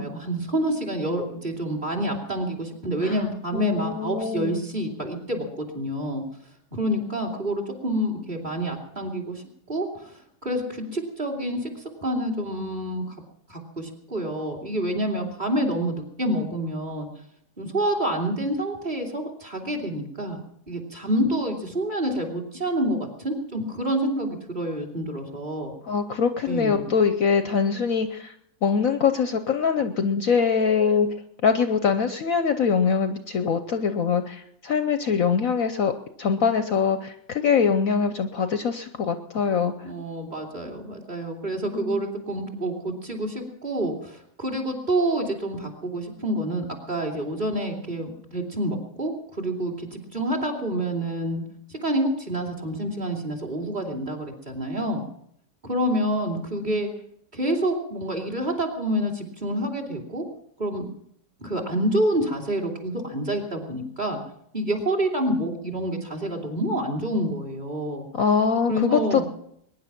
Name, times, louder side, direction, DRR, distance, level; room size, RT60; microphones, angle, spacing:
voice 1, 0.0-6.2 6.7-9.4 9.7-10.1 10.4-11.7 12.0-13.1 13.5-17.1 17.6-20.4 20.7-25.7 26.5-26.8 39.8-51.4 51.7-55.0 55.6-56.9 57.3-60.2 60.6-60.8 61.4-64.2 64.5-68.1 68.7-69.2, right 1 dB, 25° right, 3 dB, 2.8 m, -28 dB
voice 2, 3.5-4.6 25.8-28.3 28.6-31.1 31.4-35.9 36.2-39.9 41.7-42.1 68.1-69.3, left 6 dB, 60° left, 9 dB, 1.1 m, -23 dB
22.0 x 10.5 x 5.9 m, 0.71 s
omnidirectional pair, 1.9 m